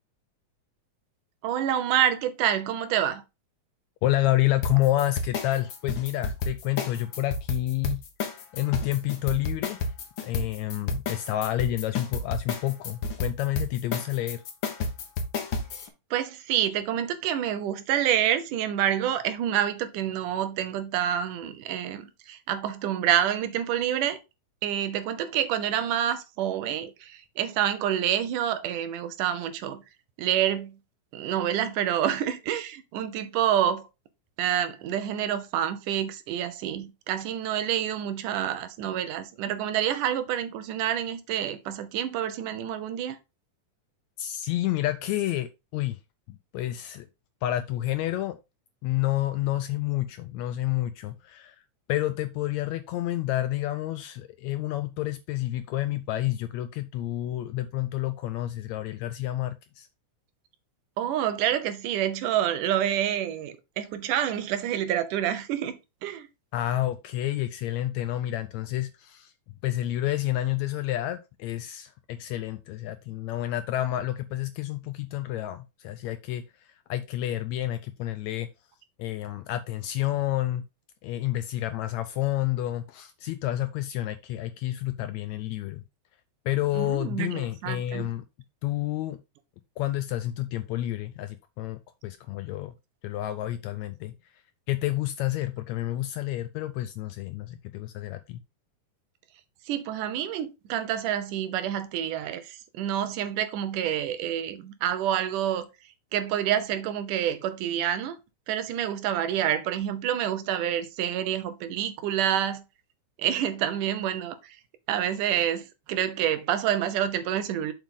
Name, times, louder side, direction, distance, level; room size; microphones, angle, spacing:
voice 1, 1.4-3.2 16.1-24.2 24.6-29.8 30.2-30.7 31.1-33.8 34.4-43.2 61.0-66.3 86.7-88.1 99.7-105.7 106.1-108.1 108.5-112.6 113.2-114.6 114.9-117.7, right 10 dB, 80° right, 2.4 m, -28 dB
voice 2, 4.0-8.0 8.5-9.9 10.2-14.4 44.2-46.0 46.5-47.1 47.4-48.4 48.8-51.6 51.9-59.9 66.5-69.3 69.6-78.5 79.0-80.6 81.0-85.8 86.4-88.2 88.6-89.2 89.8-92.7 93.0-94.1 94.7-98.4, left 14 dB, 80° left, 1.6 m, -29 dB
sound 1, 4.6-15.9, left 3 dB, 55° left, 1.4 m, -31 dB
7.3 x 5.1 x 3.7 m
omnidirectional pair, 3.6 m